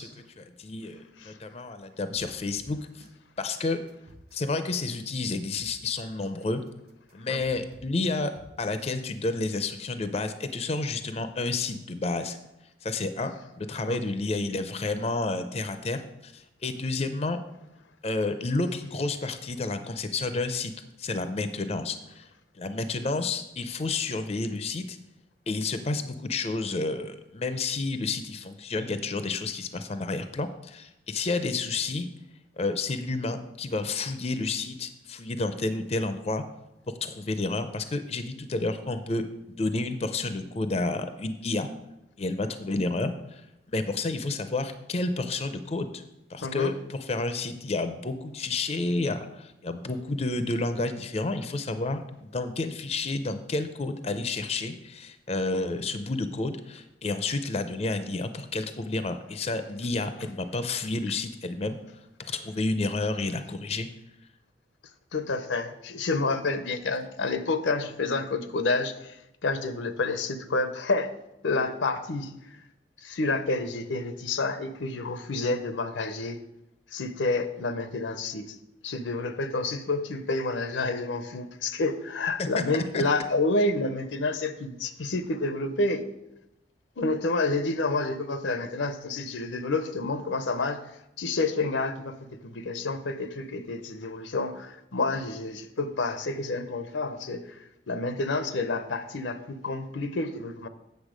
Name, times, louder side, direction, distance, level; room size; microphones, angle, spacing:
voice 1, 0.0-3.0 3.4-3.8 4.3-6.6 7.1-12.4 12.8-17.4 18.0-20.7 21.0-22.3 22.6-25.0 25.5-32.1 32.6-36.4 37.0-39.2 39.6-41.7 42.2-46.0 46.3-61.8 62.2-63.9 82.4-82.6 82.9-83.0, left 3 dB, 35° left, 0.5 m, -30 dB
sound 1, 2.2-3.2 3.5-3.6 3.9-5.2 5.6-9.0, equal, 55° right, 0.7 m, -51 dB
voice 2, 46.4-46.7 65.1-71.2 71.4-72.6 73.0-76.4 76.9-78.6 78.8-86.1 87.0-92.2 92.4-100.7, left 3 dB, 85° left, 0.7 m, -29 dB
8.2 x 6.7 x 5.0 m
head